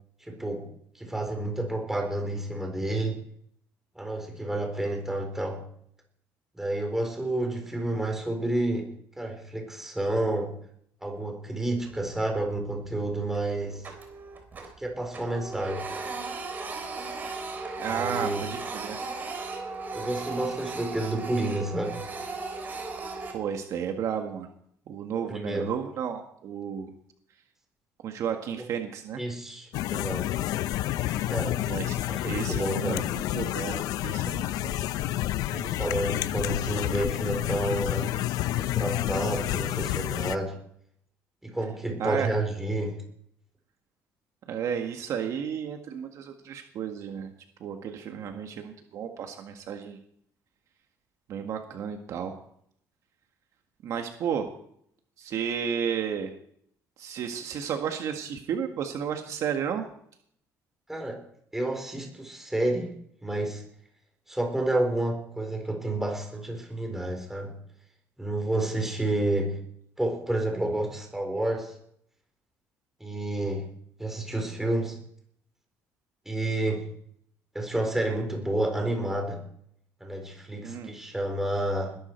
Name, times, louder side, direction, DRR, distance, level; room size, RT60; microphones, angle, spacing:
voice 1, 0.3-0.7 0.9-3.2 4.0-5.6 6.6-8.9 9.2-10.5 11.0-13.9 14.8-15.9 17.8-18.4 19.9-22.0 25.1-25.7 29.2-30.3 31.3-31.7 32.1-33.0 35.5-38.1 38.7-40.6 41.4-43.0 60.9-61.2 61.5-62.9 63.2-63.6 64.3-67.5 68.2-69.6 70.0-71.7 73.0-73.7 74.0-75.0 76.3-76.9 77.5-79.4 80.0-82.0, right 1 dB, 5° right, 2 dB, 3.8 m, -30 dB
Printer, 11.7-12.4 12.7-12.9 13.3-14.8 15.1-23.3, right 3 dB, 30° right, 3.7 m, -36 dB
voice 2, 17.8-19.0 23.3-24.5 24.9-26.9 28.0-29.2 31.7-34.7 42.0-42.3 44.5-47.3 47.6-50.0 51.3-52.4 53.8-54.5 55.2-56.3 57.0-59.9 80.6-80.9, right 8 dB, 55° right, 5 dB, 1.7 m, -33 dB
Store Ambience in produce store, 29.7-40.4, left 14 dB, 75° left, 0.6 m, -29 dB
20.5 x 12.0 x 4.5 m, 0.67 s
cardioid pair, 145°, 6 cm